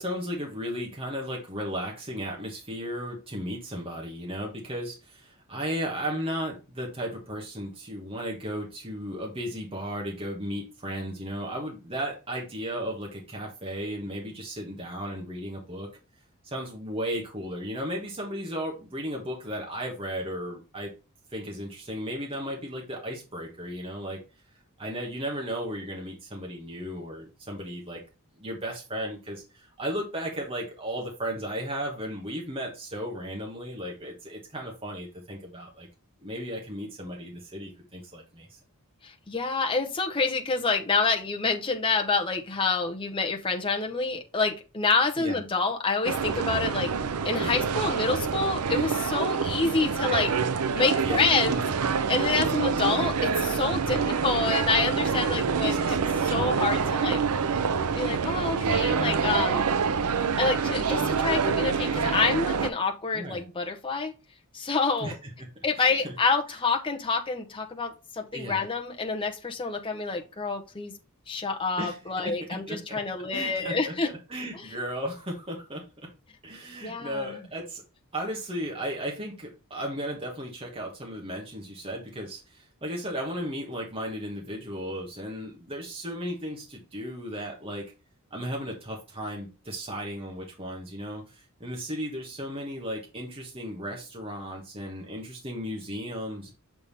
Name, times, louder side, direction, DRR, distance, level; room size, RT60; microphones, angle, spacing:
voice 1, 0.0-15.9 16.4-20.9 21.3-24.2 24.8-28.0 28.4-35.9 36.2-38.6 45.2-45.4 47.4-47.7 51.0-51.6 52.2-52.5 53.9-54.0 55.4-56.0 63.1-63.4 65.0-65.3 65.8-66.1 68.3-68.7 71.8-73.0 73.3-73.9 74.3-76.1 76.4-77.8 78.1-87.9 88.3-96.5, equal, 25° right, -1 dB, 1.3 m, -35 dB
voice 2, 39.0-46.9 47.2-50.3 50.7-51.6 52.1-57.2 58.0-59.6 60.4-64.1 64.5-65.1 65.6-70.9 71.3-74.1 74.5-74.6 76.8-77.4, left 4 dB, 25° left, 2 dB, 0.9 m, -27 dB
sound 1, 46.0-62.7, right 5 dB, 80° right, 0.6 m, -26 dB
6.8 x 3.6 x 4.1 m, 0.30 s
head